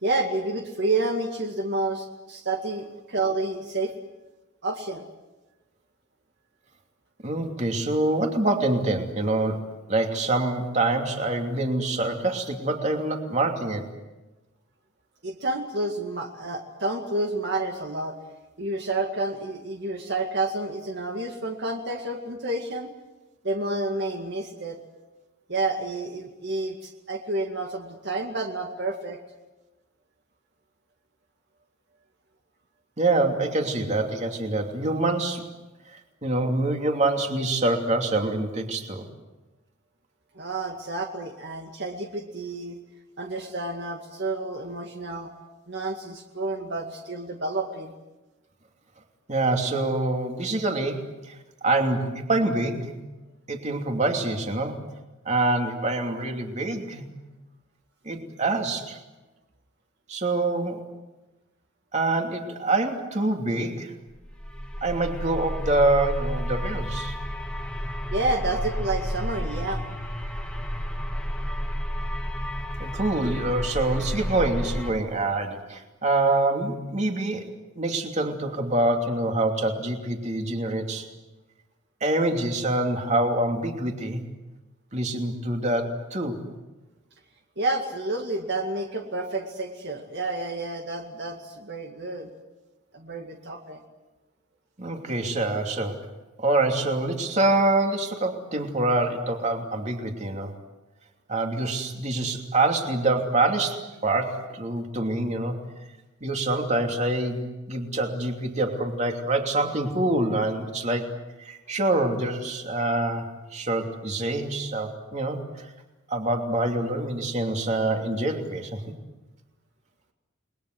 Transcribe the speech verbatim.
Yeah, the with freedom, we choose the most statistically safe option. Okay, so what about intent? You know, like sometimes I've been sarcastic, but I'm not marking it. It tone clues, ma- uh, tone clues matters a lot. If your, sarcasm, if your sarcasm isn't obvious from context or punctuation, the model may miss it. Yeah, it, it's accurate most of the time, but not perfect. Yeah, I can see that. I can see that. Humans, you know, humans miss sarcasm in text too. Oh, exactly. And ChatGPT understand of subtle emotional nuance is growing but still developing. Yeah, so basically, I'm if I'm big, it improvises, you know, and if I am really big, it asks. So, and if I'm too big, I might go off the you know, the rails. Yeah, that's the polite summary, yeah. Cool. Uh, so let's get going. Let's get going. Uh, um, maybe next we can talk about you know how ChatGPT generates images and how ambiguity plays into that too. Yeah, absolutely. That make a perfect section. Yeah, yeah, yeah. That that's very good. A very good topic. Okay, so so all right. So let's uh, let's talk about temporary talk about ambiguity. You know, uh, because this is honestly the funniest part to, to me. You know, because sometimes I give Chat G P T a prompt like write something cool, and it's like sure there's uh, short essays, uh, you know, about bioluminescence uh, in jellyfish.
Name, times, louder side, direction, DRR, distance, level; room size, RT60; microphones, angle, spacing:
voice 1, 0.0-3.9 4.6-5.0 15.2-18.2 18.6-22.9 23.4-24.8 25.5-29.2 40.4-42.8 43.2-45.3 45.7-47.9 68.1-69.8 87.6-92.3 92.9-93.8, right 2 dB, 55° right, 2 dB, 2.2 m, -29 dB
voice 2, 7.2-13.8 33.0-35.5 35.9-39.1 49.3-53.0 53.5-54.8 55.2-57.1 58.0-59.0 60.1-60.8 61.9-63.9 64.8-67.1 72.8-77.5 77.8-81.0 82.0-84.2 84.9-86.4 94.8-96.0 96.4-100.5 101.3-105.6 106.2-107.4 107.7-111.1 111.4-115.7 116.1-118.8, right 2 dB, 35° right, 3 dB, 2.9 m, -25 dB
sound 1, 64.2-74.9, equal, 5° left, 1.6 m, -31 dB
30.0 x 21.5 x 8.0 m, 1.1 s
head